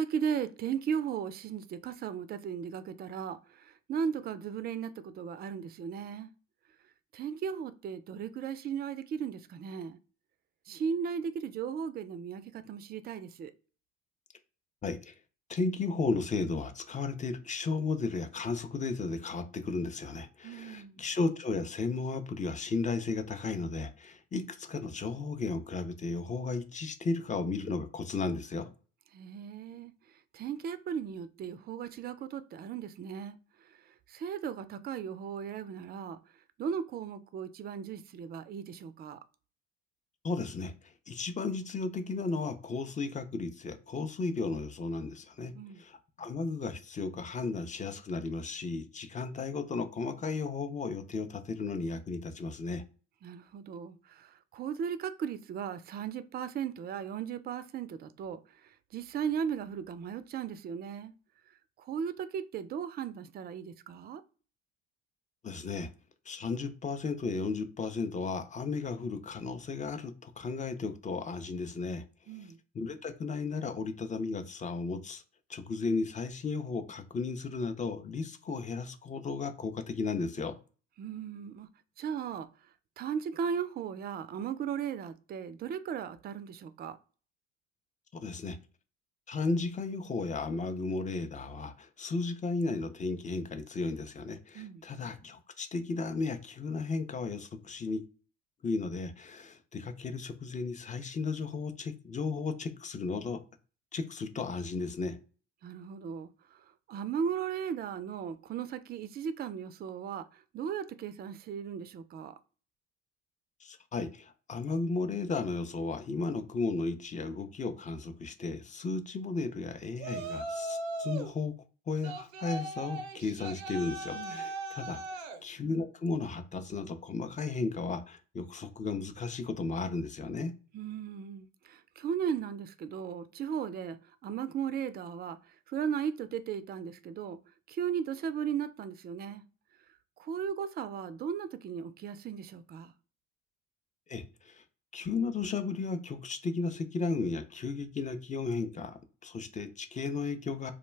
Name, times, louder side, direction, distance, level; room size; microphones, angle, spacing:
voice 1, 0.0-6.3 7.1-10.0 10.7-13.5 20.4-21.0 29.1-29.9 30.3-33.4 34.1-36.2 36.6-39.2 45.5-45.8 53.2-58.4 58.9-61.1 61.8-64.2 72.3-72.6 81.0-81.7 82.0-82.5 83.0-87.0 94.5-94.8 105.6-106.3 106.9-110.3 110.5-112.3 124.1-124.4 130.7-134.0 134.2-135.4 135.7-137.4 137.7-139.4 140.2-142.9, right 7 dB, 30° right, 0.4 m, -36 dB
voice 2, 14.8-15.1 15.5-28.7 40.2-40.7 41.1-45.5 45.8-52.8 65.4-65.9 66.3-72.0 72.7-75.2 75.5-80.6 88.1-88.6 89.3-98.0 98.6-103.4 103.9-105.2 113.6-121.5 121.9-130.5 144.1-144.6 144.9-150.7, left 4 dB, 25° left, 0.5 m, -34 dB
Yell, 120.0-121.3 122.0-125.4, right 2 dB, 90° right, 0.5 m, -38 dB
2.3 x 2.1 x 3.2 m
hypercardioid pair, 70°, 31 cm